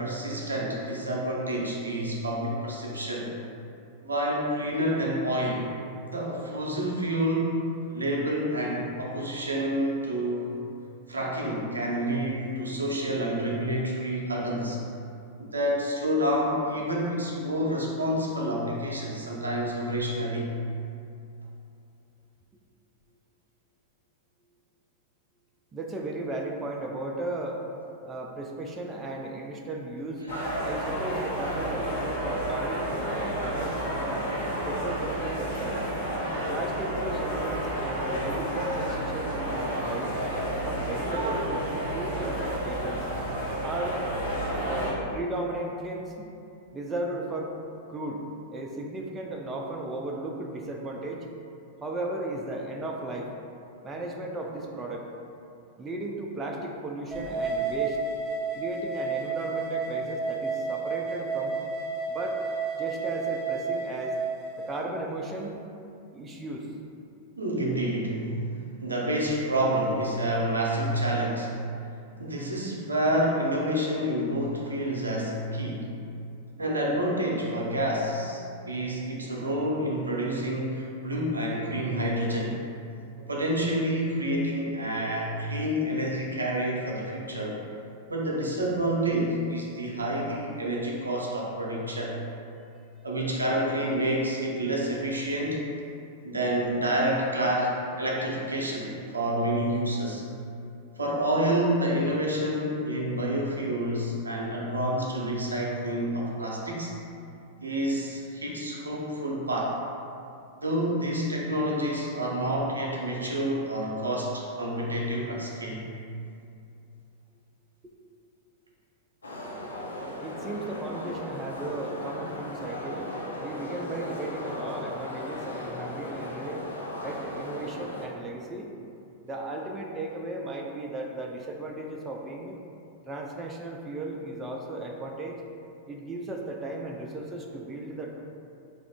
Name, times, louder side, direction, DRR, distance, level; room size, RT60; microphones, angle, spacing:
voice 1, 0.0-3.3 4.0-5.6 6.1-10.5 11.1-14.8 15.4-20.5 30.3-30.4 67.4-68.4 68.8-71.6 72.2-76.0 76.6-82.6 83.3-87.6 88.1-92.2 93.0-95.7 96.2-100.2 101.0-106.9 107.6-109.8 110.6-115.8, right 1 dB, 80° right, -2 dB, 0.5 m, -28 dB
voice 2, 25.7-27.6 28.0-30.2 30.6-34.2 34.7-35.8 36.4-40.1 40.6-43.1 43.6-44.1 44.6-46.3 46.7-47.5 47.9-48.2 48.5-51.3 51.8-53.3 53.8-55.1 55.8-58.0 58.5-61.6 62.1-62.4 62.8-64.2 64.6-65.6 66.1-66.7 120.2-123.1 123.4-126.6 127.0-128.7 129.2-132.6 133.1-135.4 135.9-138.2, right 2 dB, 20° right, 0 dB, 0.3 m, -35 dB
sound 1, 30.3-44.9, equal, 65° left, 1.0 m, -30 dB
sound 2, 57.1-64.8, right 4 dB, 15° left, 0.9 m, -31 dB
sound 3, 119.2-128.1, left 1 dB, 85° left, 0.4 m, -37 dB
3.3 x 2.4 x 3.6 m, 2.6 s
figure-of-eight pair, 95°, 0 cm